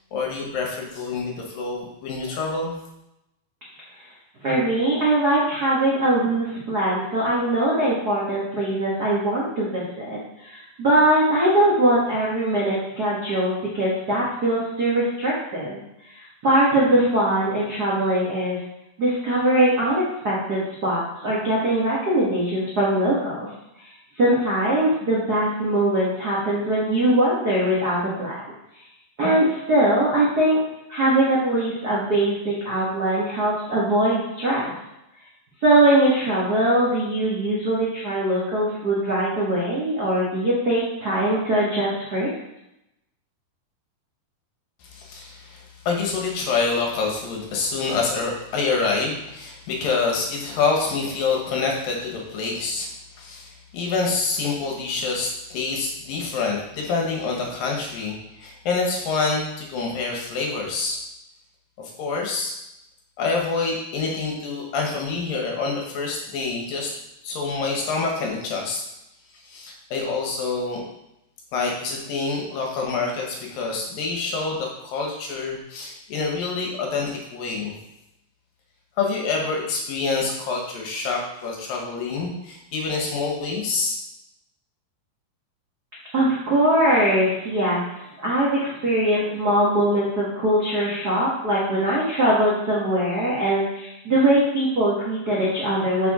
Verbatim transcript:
Or do you prefer going with the flow when you travel? For me, I like having a loose plan so I know the important places I want to visit. But I don't want every minute scheduled because that feels too restrictive. Part of the fun in traveling is discovering unexpected spots or getting recommendations from locals. Sometimes the best moments happens when you wander without a plan. And still, I think having at least a basic outline helps avoid stress. So when you travel, do you usually try local food right away or do you take time to adjust first? I usually try local food as soon as ar- I arrive because it helps me feel connected to the place. Even simple dishes taste different depending on the country, and it's fun to compare flavors. Of course, I avoid anything too unfamiliar on the first day just so my stomach can adjust. I also like visiting local markets because they show the culture in a really authentic way. Have you ever experienced culture shock while traveling, even in small ways? Of course, yes. I've experienced small moments of culture shock, like when I traveled somewhere and the way people greeted each other was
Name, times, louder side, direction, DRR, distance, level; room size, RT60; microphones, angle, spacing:
voice 1, 0.1-2.8 44.8-61.0 61.8-62.5 63.2-66.9 67.2-68.8 69.4-70.8 71.5-77.7 79.0-84.0, left 4 dB, 70° left, 0 dB, 2.7 m, -26 dB
voice 2, 4.4-15.8 16.4-18.6 19.0-23.5 24.2-28.4 29.2-30.6 30.9-34.7 35.6-42.3 86.1-87.8 88.2-96.1, right 1 dB, 65° right, -7 dB, 0.9 m, -21 dB
6.8 x 6.6 x 3.7 m, 0.85 s
omnidirectional pair, 4.6 m